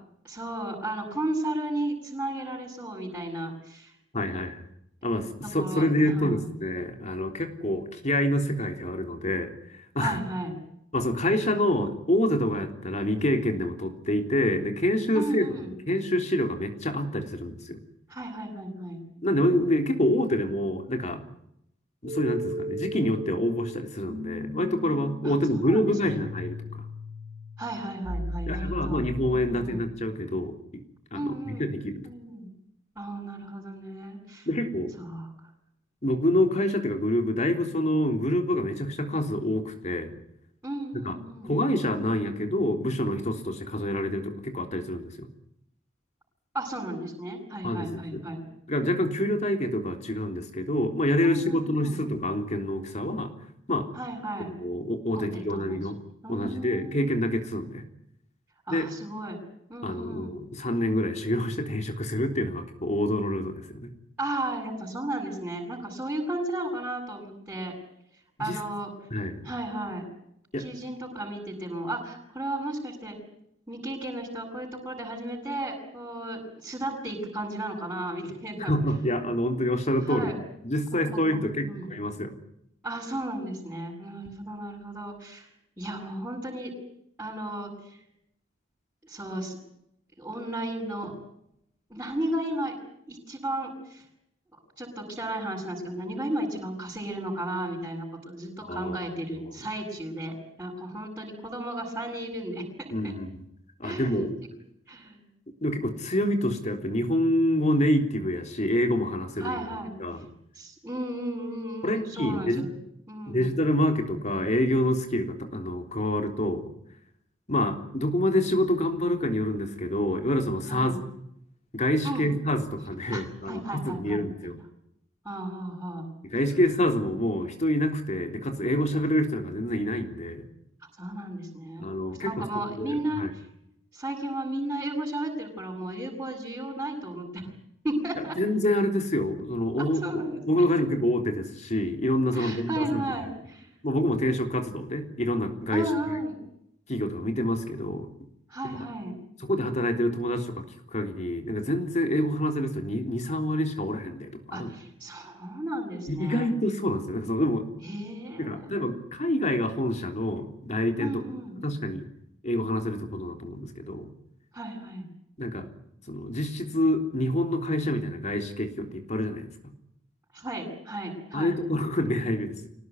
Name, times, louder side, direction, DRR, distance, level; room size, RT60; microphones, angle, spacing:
voice 1, 0.2-4.0 5.4-6.5 10.0-10.6 15.1-15.8 18.1-19.0 25.2-26.2 27.6-29.9 31.1-31.8 32.0-32.5 33.0-34.5 35.0-35.3 40.6-41.6 46.5-48.4 51.2-52.0 53.9-54.5 55.1-55.8 56.2-57.2 58.7-59.4 59.7-60.3 64.2-67.7 68.4-68.9 69.4-70.0 70.6-73.2 73.7-78.8 80.1-80.4 80.9-81.9 82.8-85.5 85.8-86.7 87.2-88.0 89.0-89.6 90.2-91.1 91.9-92.8 93.1-94.0 94.8-100.3 100.6-103.1 103.8-104.3 104.9-105.2 109.4-109.9 110.5-112.8 113.1-113.5 120.7-121.1 122.0-122.3 123.1-124.3 125.2-126.1 131.0-133.5 133.9-137.5 137.8-138.4 139.8-140.7 142.3-143.7 145.7-146.4 148.5-149.2 154.5-156.5 157.8-158.9 161.0-161.6 164.5-165.1 170.3-171.5, right 1 dB, 10° right, -6 dB, 8.0 m, -34 dB
voice 2, 4.1-4.6 5.0-10.2 10.9-15.5 15.9-17.8 19.2-21.2 22.0-26.8 28.5-30.6 31.1-32.0 34.4-34.9 36.0-40.1 41.0-41.1 41.4-45.3 47.6-48.2 48.7-53.3 53.7-53.9 54.4-56.0 56.3-57.8 58.7-58.9 59.8-63.9 68.4-68.6 69.1-69.5 70.5-70.6 78.6-80.3 80.6-82.3 98.6-99.0 102.9-103.4 103.8-104.3 105.6-109.6 110.0-110.3 111.8-112.7 113.3-116.7 117.5-121.1 121.7-124.5 126.3-130.4 131.8-132.3 132.7-133.3 138.4-140.2 140.5-143.0 143.8-145.9 146.9-148.1 149.4-150.6 150.9-154.7 156.1-157.7 158.4-161.2 161.6-162.1 162.4-164.1 165.4-165.7 166.1-169.5 171.3-172.7, left 1 dB, 35° left, 6 dB, 3.5 m, -27 dB
sound 1, 22.0-29.9, equal, 50° right, 2.9 m, -36 dB
26.0 x 18.0 x 9.6 m, 0.76 s
head